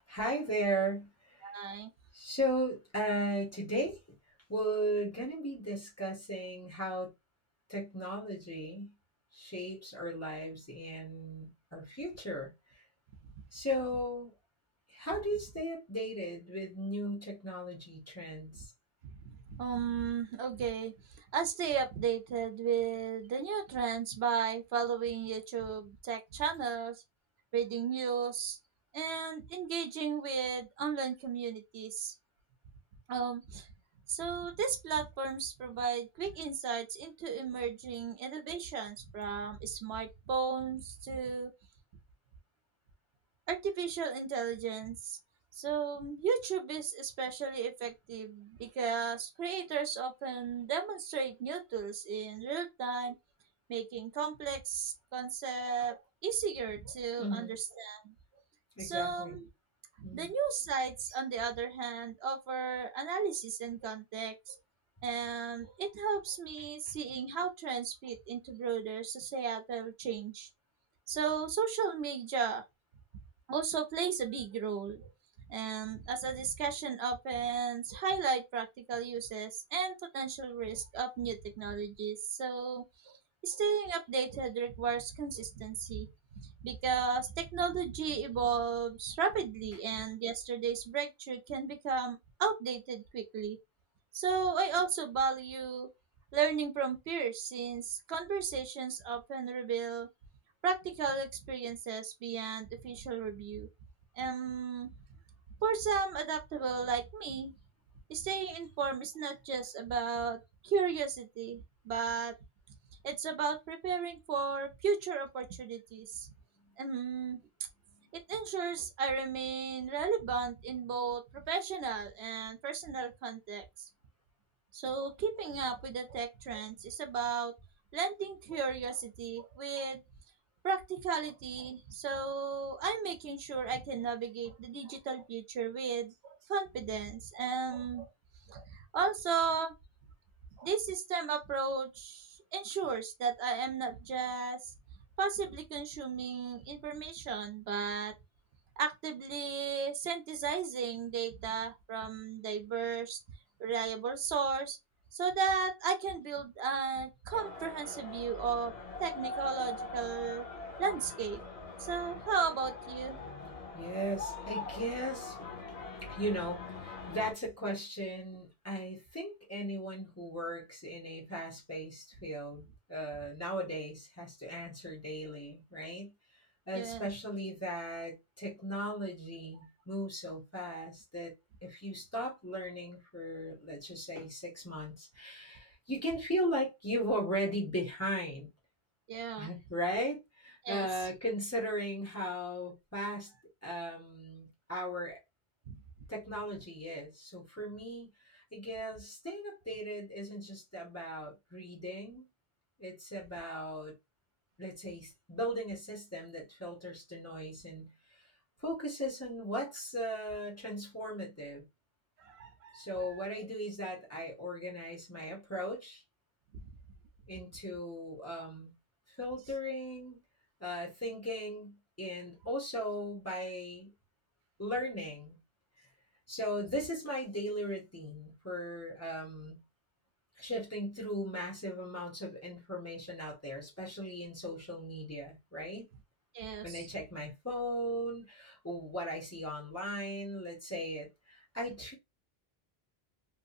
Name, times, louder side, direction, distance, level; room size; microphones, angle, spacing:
voice 1, 0.1-1.5 2.1-4.0 4.5-7.1 7.7-8.9 9.3-12.8 13.5-14.3 14.9-18.7 57.2-57.6 58.8-59.4 60.0-60.3 117.9-118.1 163.7-165.5 166.0-176.1 176.7-181.3 181.6-188.5 189.4-193.3 193.6-195.2 196.1-202.3 202.8-203.9 204.6-207.9 208.6-211.7 212.7-216.0 217.3-218.7 219.2-220.2 220.6-223.9 224.6-225.4 226.3-229.6 230.4-235.8 236.6-242.0, equal, 15° left, 1.2 m, -37 dB
voice 2, 1.4-1.9 19.2-19.3 19.6-20.9 21.3-27.0 27.5-28.6 28.9-32.1 33.1-33.7 34.1-41.5 43.5-45.2 45.6-53.2 53.7-57.5 57.8-58.1 58.8-59.4 60.1-64.5 65.0-70.5 71.1-72.6 73.5-75.1 75.5-83.2 83.4-86.1 86.4-93.6 94.1-95.9 96.3-100.1 100.6-103.7 104.1-104.9 105.6-107.5 108.1-112.4 113.0-116.3 116.8-117.4 118.1-123.6 124.7-127.6 127.9-130.0 130.6-138.1 138.5-139.7 140.6-144.7 145.2-148.1 148.8-153.2 153.6-154.8 155.1-160.5 160.8-161.4 161.8-163.2 176.7-177.1 189.1-189.5 190.6-190.9 195.7-195.8 212.2-212.7 213.1-213.2 236.3-236.9, right 6 dB, 90° right, 0.9 m, -34 dB
sound 1, 157.3-167.3, left 3 dB, 40° left, 0.8 m, -43 dB
2.8 x 2.5 x 2.3 m
omnidirectional pair, 1.0 m